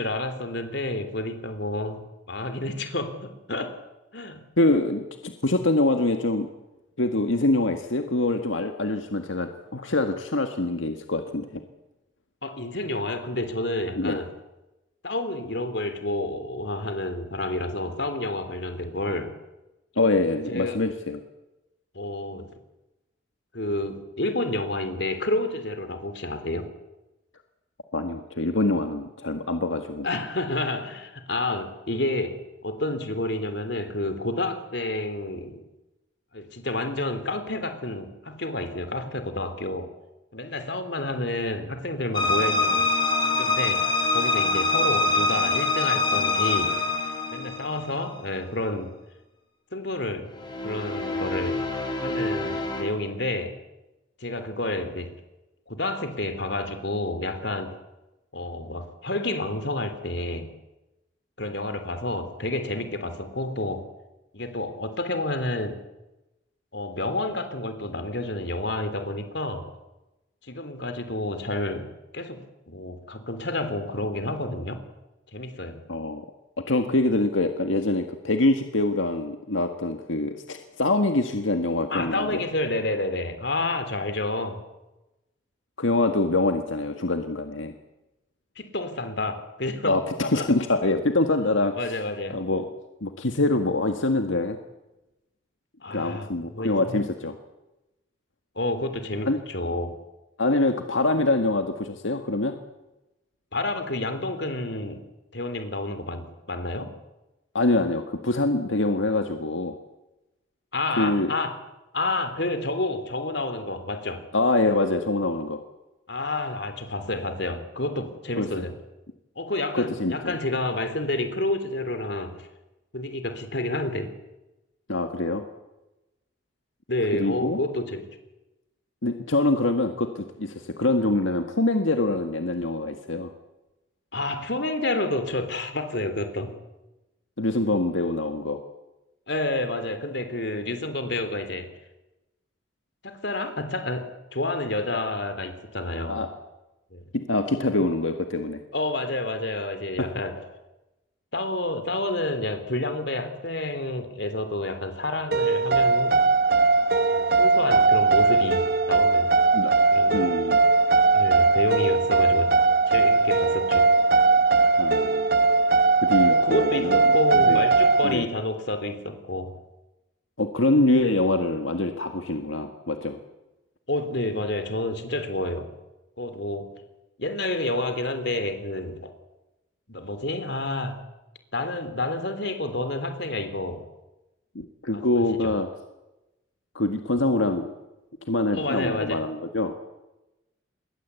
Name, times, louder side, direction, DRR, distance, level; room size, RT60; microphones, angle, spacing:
voice 1, 0.0-3.7 4.1-4.4 12.4-14.3 15.0-19.4 20.5-20.8 22.0-22.5 23.5-26.7 30.0-32.3 32.6-35.7 36.3-39.9 40.3-42.9 43.2-43.9 44.1-46.8 47.3-48.9 49.7-50.3 50.6-51.6 52.0-53.5 54.2-55.1 55.7-57.8 58.3-60.5 61.4-63.9 64.3-65.8 66.7-69.7 70.4-74.8 75.3-75.8 81.9-84.6 88.6-90.0 90.3-90.5 91.8-92.4 95.8-97.0 98.6-100.0 103.5-105.0 105.3-106.9 110.7-111.6 111.9-114.2 116.1-118.7 119.4-122.5 122.9-124.1 126.9-128.1 134.1-136.6 139.3-141.7 143.0-146.2 146.9-147.0 148.7-150.4 151.3-156.2 157.1-159.3 159.9-160.2 161.1-162.5 162.9-163.9 166.3-169.6 173.9-175.7 176.2-176.7 177.2-179.1 179.9-181.0 181.5-183.9 184.9-185.0 185.3-185.5 188.5-189.2, left 2 dB, 60° left, 9 dB, 3.4 m, -29 dB
voice 2, 4.6-6.5 7.0-11.6 14.0-14.2 20.0-21.2 27.9-30.1 75.9-76.3 76.7-82.4 85.8-87.7 89.9-91.9 92.3-92.7 93.0-94.6 95.9-97.4 99.2-99.4 100.4-102.6 107.5-109.8 111.0-111.3 114.3-115.6 118.4-118.7 119.7-120.4 124.9-125.5 127.1-127.6 129.0-133.3 137.4-138.6 146.1-146.3 147.1-148.6 150.0-150.1 159.5-159.7 160.1-160.6 164.8-165.3 166.0-167.0 167.3-167.6 168.0-168.3 170.4-173.2 184.6-185.7 186.8-187.7 188.3-189.7, left 2 dB, 85° left, 6 dB, 1.8 m, -25 dB
classical strings, 42.1-48.0 50.4-52.8, left 3 dB, 25° left, 5.6 m, -25 dB
sound 1, 155.3-168.1, right 3 dB, 50° right, 1.4 m, -19 dB
27.5 x 21.5 x 8.4 m, 0.98 s
head